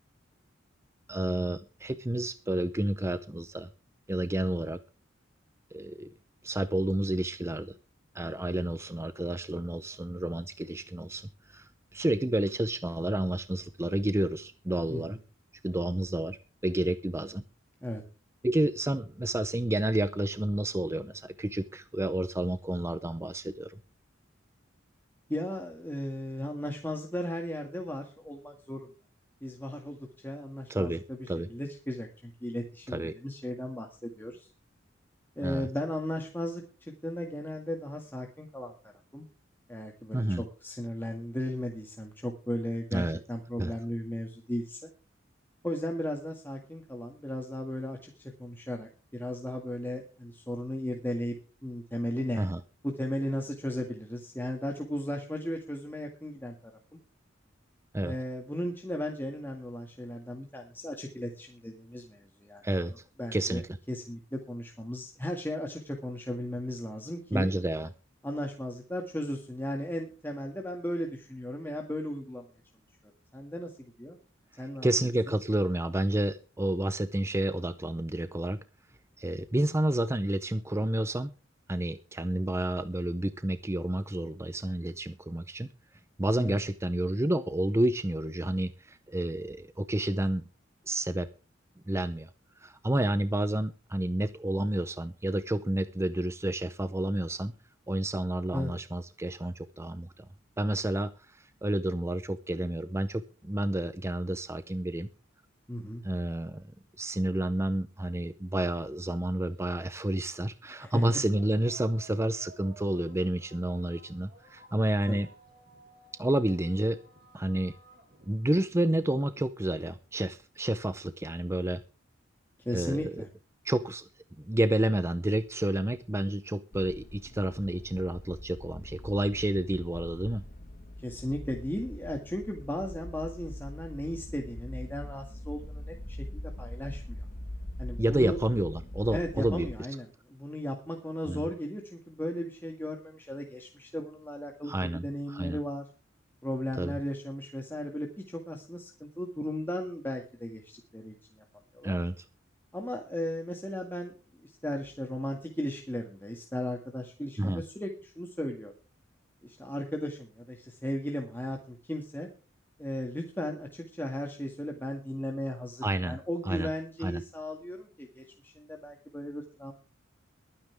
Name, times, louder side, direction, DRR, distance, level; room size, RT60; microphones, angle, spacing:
voice 1, 1.1-3.7 4.1-4.8 5.7-6.1 6.4-7.7 8.1-15.2 15.6-16.4 16.6-17.4 18.4-23.7 30.7-31.5 32.9-33.1 35.4-35.7 40.1-40.4 42.9-43.2 43.6-43.7 52.4-52.6 57.9-58.1 62.6-63.0 63.3-63.6 67.3-67.9 74.8-78.6 79.2-81.3 81.7-85.7 86.2-90.4 90.9-91.3 91.9-92.3 92.6-97.5 97.9-100.3 100.6-101.1 101.6-105.1 106.0-106.6 107.0-115.3 116.2-117.0 117.3-117.7 118.3-121.8 122.7-123.1 123.6-124.0 124.4-130.4 138.0-139.7 141.3-141.4 144.6-145.0 145.3-145.6 146.8-146.9 151.8-152.2 157.4-157.6 165.8-166.2 166.5-166.7 167.0-167.2, right 1 dB, 15° right, 12 dB, 0.6 m, -30 dB
voice 2, 25.3-28.9 29.4-34.5 35.4-39.3 39.7-43.0 43.3-44.9 45.6-51.3 51.6-52.4 52.8-56.6 58.0-62.6 63.2-63.6 63.9-67.5 68.2-72.4 73.3-74.2 74.6-75.1 86.4-86.6 98.5-98.7 105.7-106.0 110.8-111.0 115.1-115.3 122.7-123.3 131.0-136.2 136.6-137.2 137.8-138.4 139.1-144.7 145.0-145.8 146.4-151.4 151.7-152.0 152.7-154.1 154.4-158.7 159.4-162.3 162.8-169.7, left 1 dB, 10° left, 1 dB, 2.0 m, -36 dB
sound 1, 110.2-110.3 111.1-120.0, right 2 dB, 50° right, 6.1 m, -56 dB
sound 2, 126.7-139.8, left 1 dB, 45° left, 1.4 m, -42 dB
22.5 x 9.7 x 3.5 m, 0.35 s
head